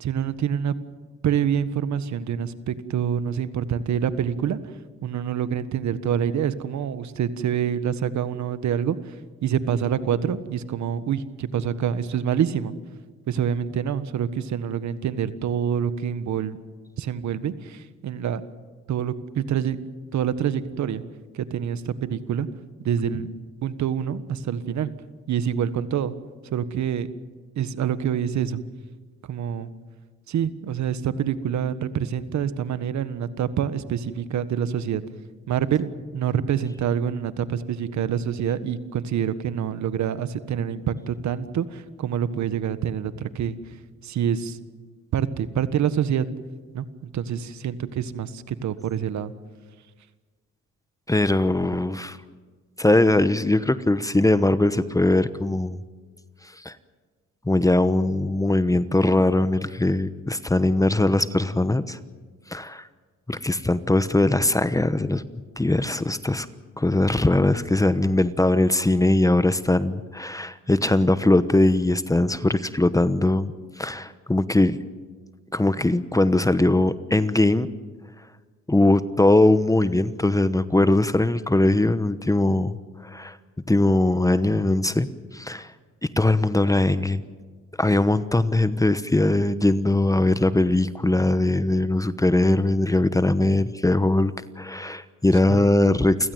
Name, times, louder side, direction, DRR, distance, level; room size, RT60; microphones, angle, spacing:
voice 1, 0.0-0.7 1.2-4.6 5.0-9.0 9.4-12.7 13.3-16.6 17.0-18.4 18.9-19.8 20.1-21.0 21.3-22.5 22.8-23.3 23.6-24.9 25.3-26.1 26.5-27.1 27.5-28.6 29.3-29.7 30.3-35.0 35.5-43.6 44.0-44.6 45.1-46.2 46.7-49.3 95.5-95.7, right 8 dB, 70° right, 13 dB, 1.5 m, -26 dB
voice 2, 51.1-52.2 52.8-55.8 56.6-56.7 57.5-62.0 62.5-62.8 63.3-65.2 65.6-66.5 66.8-73.5 73.8-74.8 75.5-77.7 78.7-82.8 83.0-83.4 83.7-85.1 85.3-85.7 86.2-87.2 87.8-96.3, left 2 dB, 10° left, 13 dB, 1.0 m, -21 dB
29.0 x 16.0 x 9.2 m, 1.4 s
cardioid pair, 90°, 30 cm